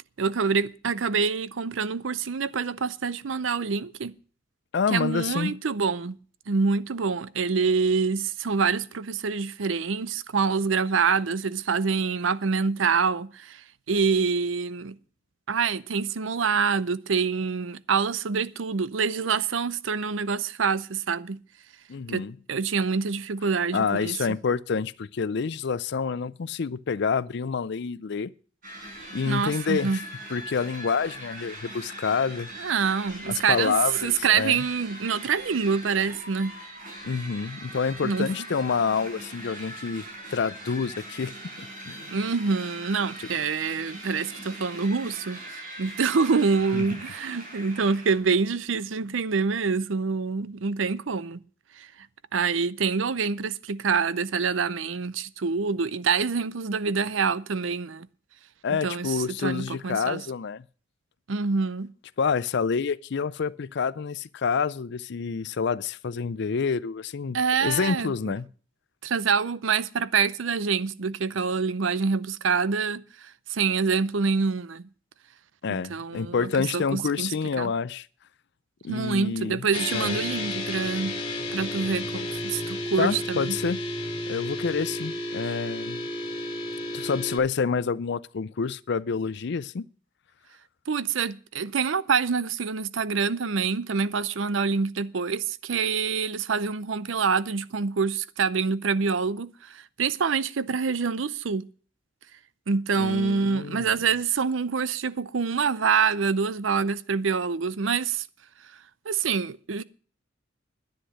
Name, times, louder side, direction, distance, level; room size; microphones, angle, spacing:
voice 1, 0.2-4.1 4.9-6.2 6.5-13.6 13.9-15.0 15.5-21.4 22.1-22.2 22.5-24.2 29.3-30.0 32.6-33.8 34.0-36.5 38.0-38.3 42.1-51.4 51.8-51.9 52.3-58.1 58.7-60.2 61.3-61.9 67.3-68.1 69.0-74.9 75.7-77.7 78.9-81.2 81.5-83.6 90.9-101.7 102.7-108.3 109.1-109.8, right 5 dB, 80° right, 0.6 m, -26 dB
voice 2, 4.7-5.6 21.9-22.4 23.7-28.3 29.1-30.0 30.3-32.5 33.3-34.6 37.0-40.0 40.3-41.3 41.9-42.1 46.7-46.8 58.6-60.6 62.2-68.5 75.6-78.1 78.8-79.6 79.9-80.2 83.0-83.8 84.3-86.0 86.9-89.9 103.0-103.9, left 5 dB, 60° left, 0.5 m, -28 dB
sound 1, 28.6-48.2, right 1 dB, 45° right, 6.0 m, -41 dB
sound 2, 79.7-87.4, left 1 dB, 25° left, 2.7 m, -32 dB
10.5 x 10.0 x 6.3 m
head